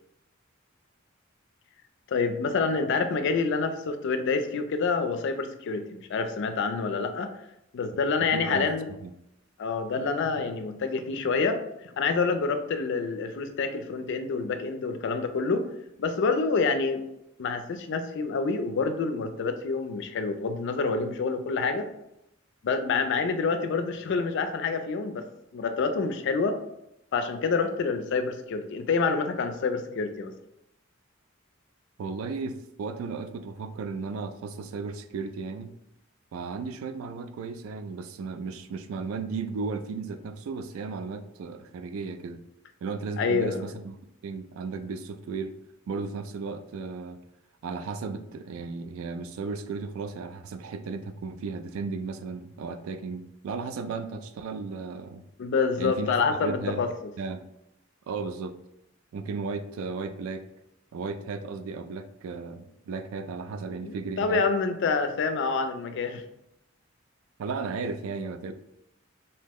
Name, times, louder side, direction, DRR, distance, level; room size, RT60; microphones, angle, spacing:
voice 1, 2.1-7.3 7.7-8.9 9.6-15.6 16.0-17.0 17.4-21.9 22.6-25.3 25.5-26.6 27.1-30.3 43.2-43.7 55.4-56.9 63.8-66.2, left 4 dB, 60° left, 8 dB, 0.4 m, -27 dB
voice 2, 8.3-8.7 9.0-9.1 32.0-35.7 36.3-42.4 42.8-44.0 44.2-45.5 45.9-47.2 47.6-55.2 55.8-56.1 56.4-56.9 57.2-57.4 58.1-58.6 59.1-60.5 60.9-64.5 67.4-68.5, right 4 dB, 90° right, 9 dB, 0.3 m, -35 dB
2.7 x 2.0 x 3.5 m, 0.83 s
head